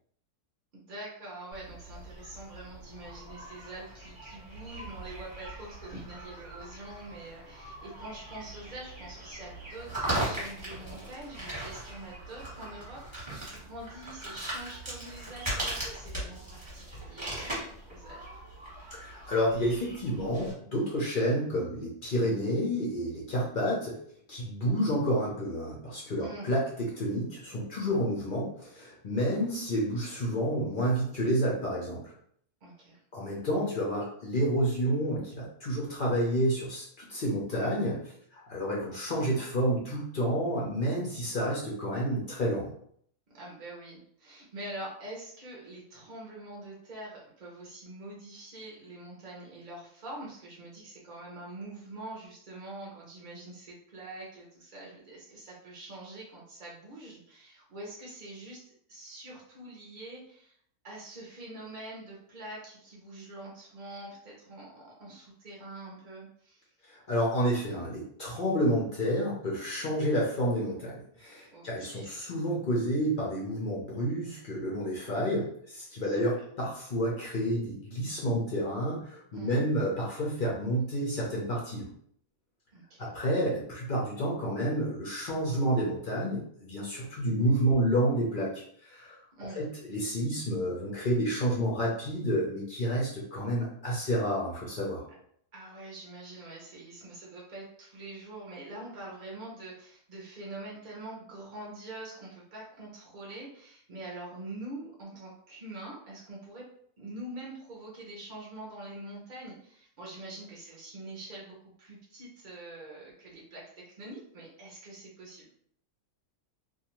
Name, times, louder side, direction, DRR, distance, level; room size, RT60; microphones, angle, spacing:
voice 1, 0.7-18.2 26.2-26.5 32.6-33.0 43.3-60.5 60.8-66.7 71.5-72.0 76.0-76.4 79.3-79.6 82.7-83.1 89.4-89.6 95.5-106.7 107.0-115.6, right 2 dB, 50° right, -4 dB, 0.6 m, -45 dB
sound 1, 1.5-20.5, right 1 dB, 20° right, 1.0 m, -39 dB
voice 2, 18.9-24.0 24.3-32.1 33.1-38.0 38.3-42.7 66.9-81.9 83.0-95.0, equal, 60° left, -3 dB, 0.5 m, -30 dB
2.6 x 2.3 x 2.9 m, 0.65 s
omnidirectional pair, 1.6 m